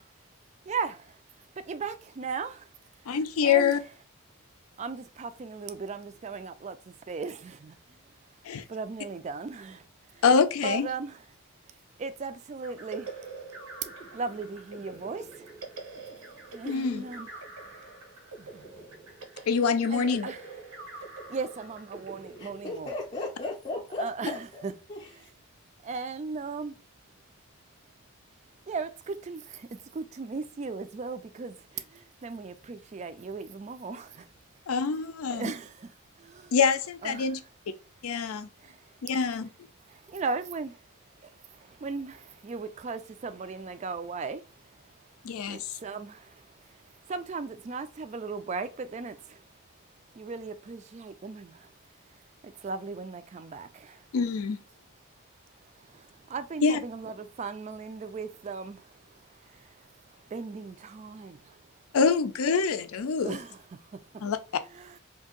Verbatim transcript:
Yeah, but you're back now. I'm here. I'm just puffing a little bit. I'm just going up lots of stairs. But I'm nearly done. Okay. But, um, it's absolutely lovely to hear your voice. And, um, Are you on your morning? Uh, yes, I'm on my morning, morning walk. Uh, and, um, yeah, it's good to it's good to miss you as well, because then we appreciate you even more. Oh, yeah, isn't that interesting? Yeah, yeah. You know, when when you're close to somebody and they go away. Yes. Um, sometimes it's nice to have a little break, but then it's you really appreciate them, and it's lovely when they come back. Mm. I've been yeah. having a lot of fun, Melinda, with um, bending time. Oh, good. Oh, I love that.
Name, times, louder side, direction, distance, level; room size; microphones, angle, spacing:
voice 1, 0.7-2.7 3.4-3.7 4.8-7.8 8.7-10.2 10.6-11.2 12.0-13.3 14.1-15.5 16.5-17.3 18.5-18.6 19.9-20.5 21.3-22.9 24.0-24.7 25.1-25.2 25.8-26.8 28.7-34.3 35.3-36.5 37.0-37.4 38.6-38.9 39.9-40.9 41.2-44.9 45.5-49.4 50.1-51.7 52.4-54.1 55.7-61.6 63.2-64.0 64.6-65.0, right 4 dB, 30° right, 0.3 m, -37 dB
voice 2, 3.1-3.8 8.5-8.6 10.2-10.9 16.6-17.1 19.5-20.3 34.7-35.5 36.5-37.4 38.0-38.5 39.1-39.5 45.2-45.7 54.1-54.6 56.6-56.8 61.9-63.4 64.2-64.4, left 5 dB, 85° left, 0.4 m, -25 dB
sound 1, 12.6-23.2, right 3 dB, 90° right, 0.9 m, -45 dB
voice 3, 22.4-24.6 24.9-25.3, left 2 dB, 30° left, 0.5 m, -36 dB
2.8 x 2.6 x 3.6 m
head